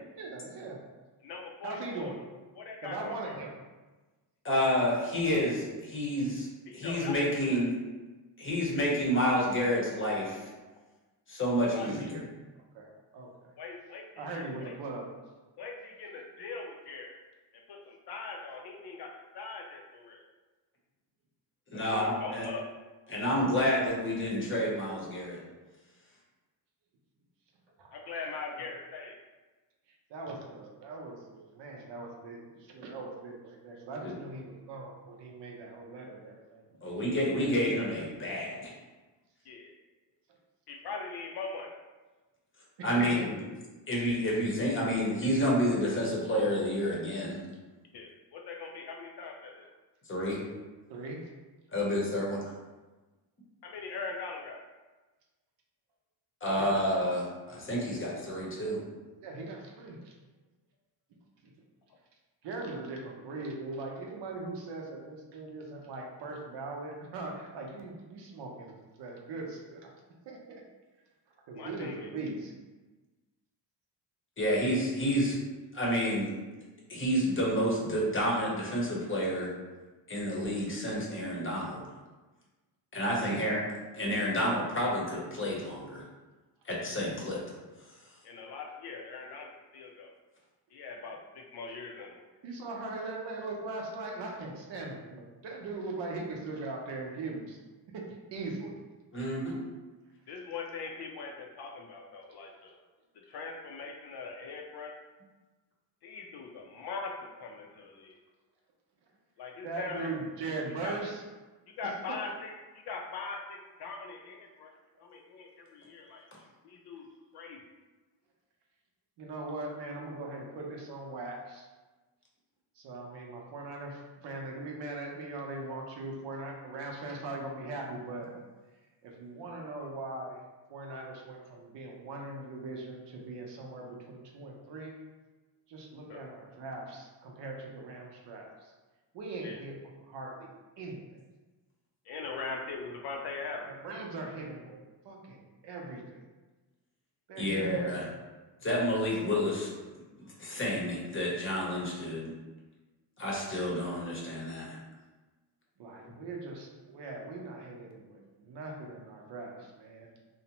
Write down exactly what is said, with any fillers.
Yeah, yeah. Number four. How's he doing? What that guy? I wanted him. Uh, he is. He's he's making he's making Myles Garrett's life so much easier. Okay. Okay. Wait, wait. I heard he was in the club. Wait till you get in the deal with Garrett and put some size on. He ain't got the size yet for real. No, and, and I'm glad that we didn't trade Myles Garrett. I'm glad Myles Garrett stayed. That was uh, that was man. That was big. Sure, that was big right there. Because I just knew he was gone when he made that whole letter and everything. Well, we gave we gave him a bag. Yeah, he probably need more money. I mean, if you if you think, I mean, he's gonna be the defensive player of the year again. Yeah. What's that gonna be? How many times is it? Three. Three. That'll be the third one. How many Aaron Donald got? Uh, I think he's got three too. Yeah, he got three. Garrett's a different breed. Like anybody who says that this thing isn't like first ballot, like you, you smoking that good stuff. Because he's a beast. Yeah, he's he's. I mean, he's the most the dominant defensive player in the league since Aaron Donald, and I think Aaron and Aaron Donald probably could have played longer at the same clip. In a lot, yeah, Aaron Donald could still go. He had about six more years in him. You saw how that thing was last night, and I can't stand him. That dude looked like he could still go out there and give him easily. Mm-hmm. This is one thing people ain't been talking about, though, like the, the transformation of the edge rush. These dudes are monsters coming into the league. Like this that dude, Jared Verse. You got five, six, you got five, six dominant edge rushers coming in every year. Like these dudes crazy. You know what, man? I'm gonna go ahead and put this on wax. So, I mean, my forty-niner fans, they can be mad at me all they want to. forty-niner Rams fans probably going to be happy, but if you want to know why forty-niners went from being one in the division to being somewhere between two and three, just look at our drafts compared to the Rams drafts. We ain't hitting hardly anything. And the Rams hit with Devontae Adams. The Rams are hitting fucking everything. They're yeah, that Malik Willis thing that John Lynch did. I still don't understand that. Like, we're just, yeah, we're not hitting with nothing in our drafts, man.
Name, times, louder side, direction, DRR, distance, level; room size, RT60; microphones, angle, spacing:
voice 1, 0.2-0.8 1.6-2.2 2.8-3.5 11.8-12.2 12.7-12.9 13.1-13.3 14.2-15.1 21.8-22.0 27.8-27.9 28.6-28.7 30.1-36.6 42.8-43.3 50.9-51.2 56.5-56.8 59.2-60.1 62.4-69.9 70.3-70.6 71.5-72.5 83.2-83.5 92.4-97.6 97.9-98.0 98.3-98.7 109.6-111.2 119.2-121.7 122.8-128.4 129.0-130.4 130.7-135.0 135.7-138.7 139.1-139.8 140.0-140.5 140.8-141.2 143.7-144.8 145.0-146.2 147.3-147.9 155.8-160.1, right 2 dB, 65° right, 0 dB, 0.6 m, -40 dB
voice 2, 1.2-2.2 2.5-3.3 6.7-7.7 11.6-12.1 13.6-14.7 15.6-17.2 17.5-20.2 21.7-22.7 27.9-29.2 39.5-39.7 40.7-41.8 47.9-49.7 53.6-54.6 71.6-72.1 88.2-90.1 90.7-92.2 100.3-102.7 103.3-104.9 106.0-108.2 109.4-110.2 110.8-111.0 111.8-114.7 115.0-116.2 116.6-117.1 117.3-117.6 136.1-136.2 139.4-139.6 142.1-143.7, left 4 dB, 60° left, 1 dB, 0.5 m, -41 dB
voice 3, 4.4-6.5 6.7-7.7 8.4-10.5 11.3-12.2 21.7-22.4 23.1-25.4 34.0-34.1 36.8-38.7 42.8-43.3 43.9-47.4 50.1-50.4 51.7-52.4 56.4-58.8 74.4-75.4 75.7-76.3 76.9-79.5 80.1-81.9 82.9-83.6 83.9-86.0 86.7-87.4 99.1-99.6 147.4-148.1 148.6-149.7 150.4-152.3 153.2-154.8 156.0-156.1, equal, 25° left, -4 dB, 0.7 m, -29 dB
2.6 x 2.1 x 2.9 m, 1.2 s
cardioid pair, 110°, 45 cm